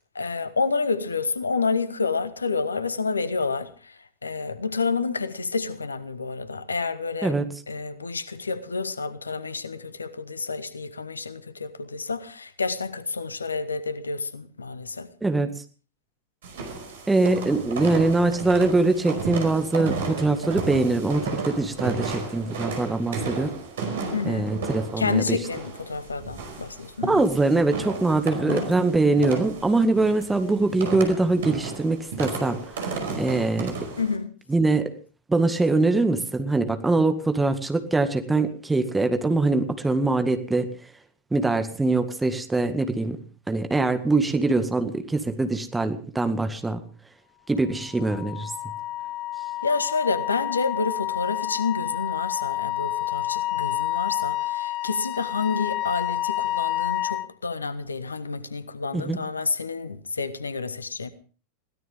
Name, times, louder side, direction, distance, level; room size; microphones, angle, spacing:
voice 1, 0.1-7.3 7.7-15.1 24.1-24.5 25.0-27.2 28.4-28.7 34.0-34.3 49.6-61.1, left 4 dB, 75° left, 1.4 m, -29 dB
sound 1, 16.4-34.2, right 4 dB, 60° right, 5.2 m, -33 dB
voice 2, 17.1-23.5 24.2-25.4 27.1-33.7 34.5-34.9 35.3-40.7 41.3-43.2 43.5-46.8 47.5-48.5 58.9-59.2, right 2 dB, 10° right, 1.8 m, -23 dB
Wind instrument woodwind instrument, 47.8-57.3, left 15 dB, 40° left, 0.8 m, -29 dB
22.5 x 17.0 x 3.5 m
figure-of-eight pair, 90°, 0 cm